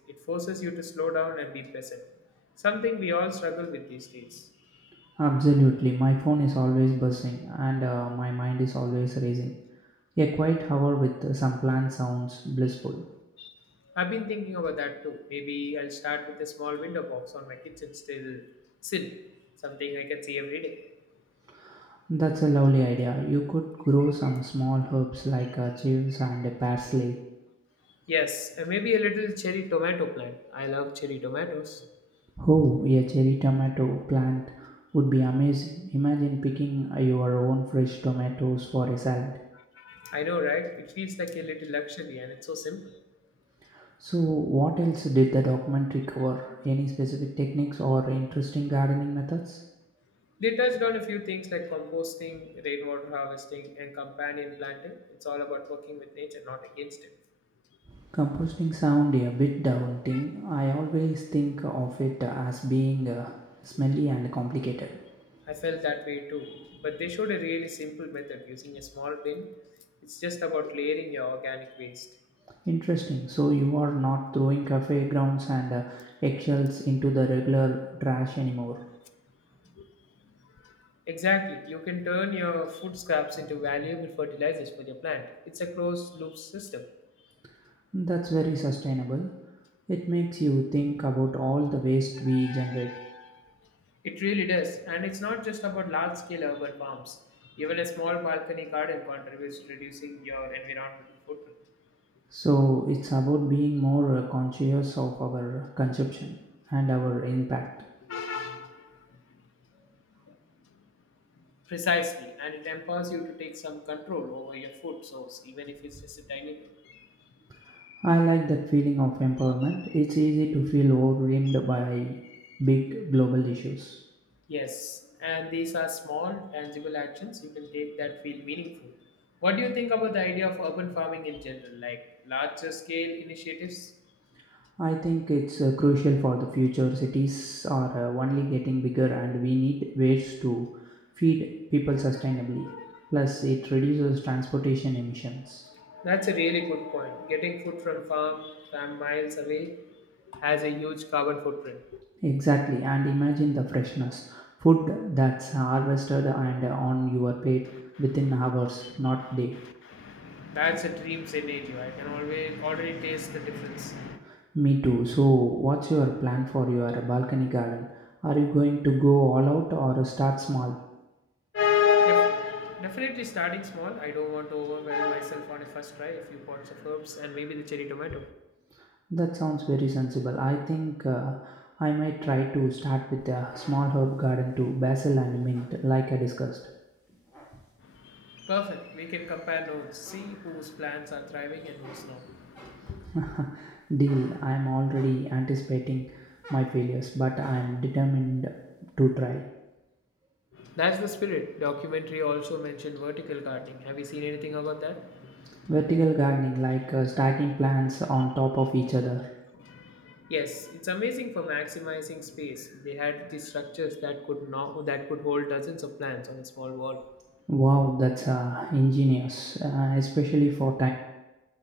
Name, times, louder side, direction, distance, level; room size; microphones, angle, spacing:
voice 1, 0.3-2.0 2.6-4.5 13.4-13.5 13.9-18.4 18.8-19.1 19.6-20.8 28.1-31.9 39.8-42.8 50.4-56.9 60.1-60.2 65.5-69.5 70.0-72.1 79.8-79.9 80.6-80.7 81.1-86.8 92.3-93.4 94.0-97.2 97.4-101.4 108.1-109.0 110.3-110.4 111.7-116.6 116.8-117.1 117.7-118.1 119.6-119.8 121.5-121.6 122.3-122.6 124.5-128.9 129.4-133.9 142.6-143.0 145.4-149.7 150.3-151.8 157.7-157.8 158.8-164.2 171.5-178.3 187.8-193.1 200.5-205.7 209.5-217.0, left 5 dB, 60° left, 0.4 m, -31 dB
voice 2, 5.2-9.5 10.2-13.0 21.5-27.2 32.4-39.3 43.7-49.6 58.1-63.4 63.6-65.0 72.7-78.8 87.9-89.3 89.9-92.9 102.3-106.4 106.7-107.7 118.0-122.2 122.6-124.0 134.8-142.7 143.1-145.7 152.2-157.7 158.0-159.5 164.2-170.8 178.8-186.6 193.0-198.5 199.0-199.4 205.7-209.3 217.5-220.9, right 1 dB, 15° right, 0.3 m, -26 dB
sound 1, 183.2-186.6 187.0-188.1 188.6-189.6 189.9-191.2 191.5-195.6 196.0-198.0, right 1 dB, 10° left, 0.8 m, -50 dB
6.9 x 2.6 x 5.3 m
head